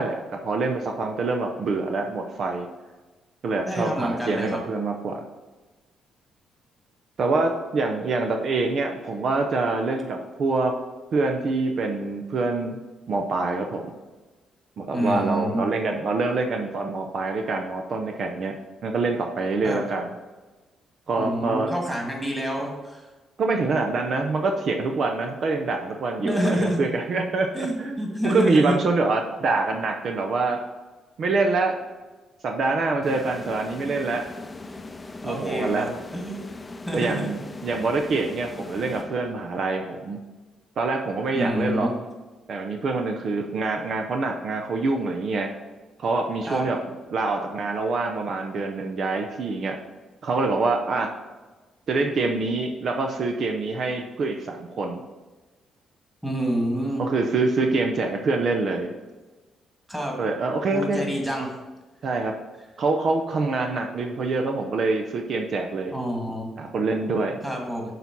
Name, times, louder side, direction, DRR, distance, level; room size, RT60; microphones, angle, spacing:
voice 1, 0.0-2.7 3.4-5.2 7.2-10.7 11.1-12.8 13.1-13.9 14.8-18.6 18.8-20.1 21.1-21.7 23.4-30.6 31.2-31.8 32.4-34.3 35.2-35.9 36.9-40.2 40.8-41.9 42.5-45.5 46.0-46.8 47.1-49.8 50.2-51.1 51.9-55.0 57.0-58.9 60.2-61.2 62.0-62.3 62.8-65.9 66.6-67.4, right 3 dB, 55° right, 4 dB, 0.7 m, -25 dB
voice 2, 3.7-4.6 14.9-15.6 19.6-19.8 21.2-23.0 26.2-26.8 27.5-28.8 35.2-36.4 36.8-37.3 41.3-41.9 46.5-46.6 56.2-57.0 59.9-60.2 60.7-61.5 65.9-66.5 67.4-67.8, equal, 5° right, 0 dB, 2.0 m, -27 dB
sound 1, 33.0-39.6, left 3 dB, 20° left, 0.5 m, -40 dB
6.8 x 4.1 x 6.0 m, 1.2 s
cardioid pair, 90°, 0 cm